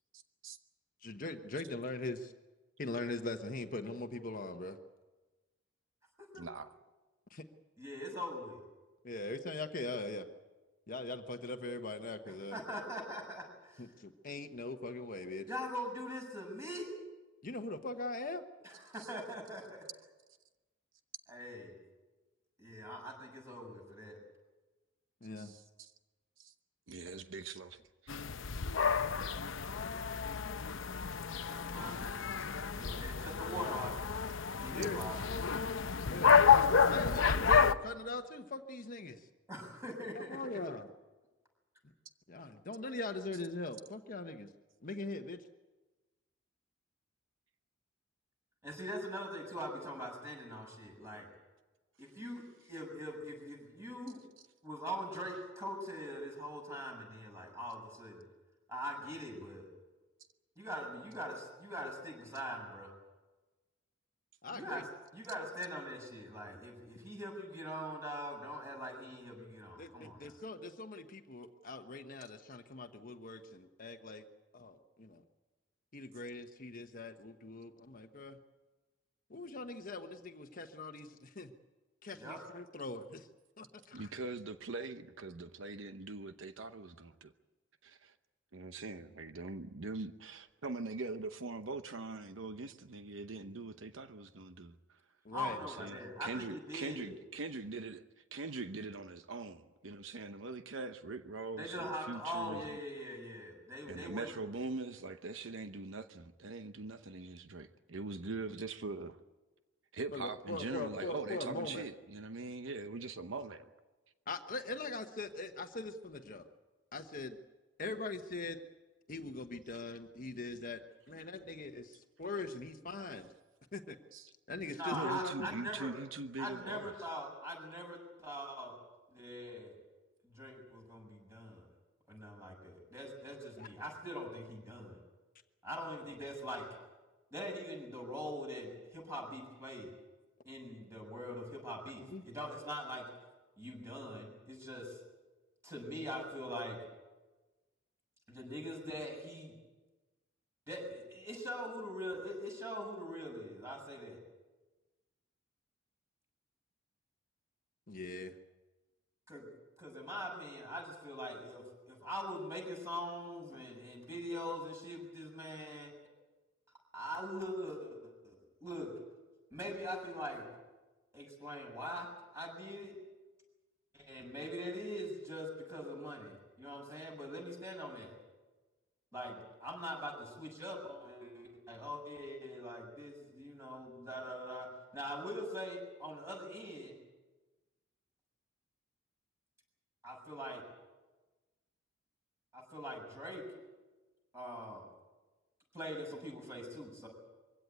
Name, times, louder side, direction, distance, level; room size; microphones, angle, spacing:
voice 1, 0.1-0.6 6.4-6.7 19.0-19.1 25.4-25.9 26.4-26.5 26.9-28.1 83.9-87.3 87.8-88.1 88.5-95.0 95.5-102.8 103.8-109.2 109.9-113.7 124.1-124.3 124.9-126.9, right 3 dB, 75° right, 0.9 m, -43 dB
voice 2, 1.0-2.3 2.8-4.8 7.3-7.4 9.0-10.2 10.9-12.6 13.8-15.4 17.4-18.4 25.2-25.5 34.7-35.0 36.1-36.4 36.8-39.3 40.3-40.9 42.3-44.5 44.8-45.4 64.4-64.8 69.8-74.2 74.5-75.2 75.9-78.4 79.3-81.5 82.0-83.3 83.6-84.1 95.2-95.6 110.1-111.8 114.3-116.5 116.9-117.4 117.8-118.6 119.1-120.8 121.1-123.3 123.7-124.0 124.5-125.5 133.6-133.7 142.1-142.2 157.9-158.3 164.3-164.4, left 2 dB, 45° left, 1.1 m, -41 dB
voice 3, 7.8-8.6 12.2-13.9 15.4-16.9 18.6-19.8 21.3-21.8 22.6-24.2 31.4-33.9 34.6-35.2 39.5-40.4 48.6-51.3 52.0-54.2 54.6-58.2 58.7-59.7 60.6-62.9 64.5-64.8 65.1-70.3 82.1-82.4 95.3-97.1 101.6-104.4 124.7-125.9 126.4-128.7 129.1-129.8 130.2-131.6 132.1-135.0 135.6-136.7 137.3-139.9 140.4-143.0 143.6-145.0 145.6-146.8 148.3-149.5 150.7-154.2 159.3-159.5 159.8-165.9 166.9-168.4 168.6-168.9 169.5-170.4 171.1-172.1 172.3-173.0 173.9-178.1 179.1-184.7 184.9-187.0 190.0-190.6 192.5-193.4 194.3-194.8 195.7-197.1, equal, 15° right, 6.8 m, -43 dB
sound 1, 28.1-37.7, left 6 dB, 75° left, 0.7 m, -30 dB
24.0 x 16.5 x 9.3 m
head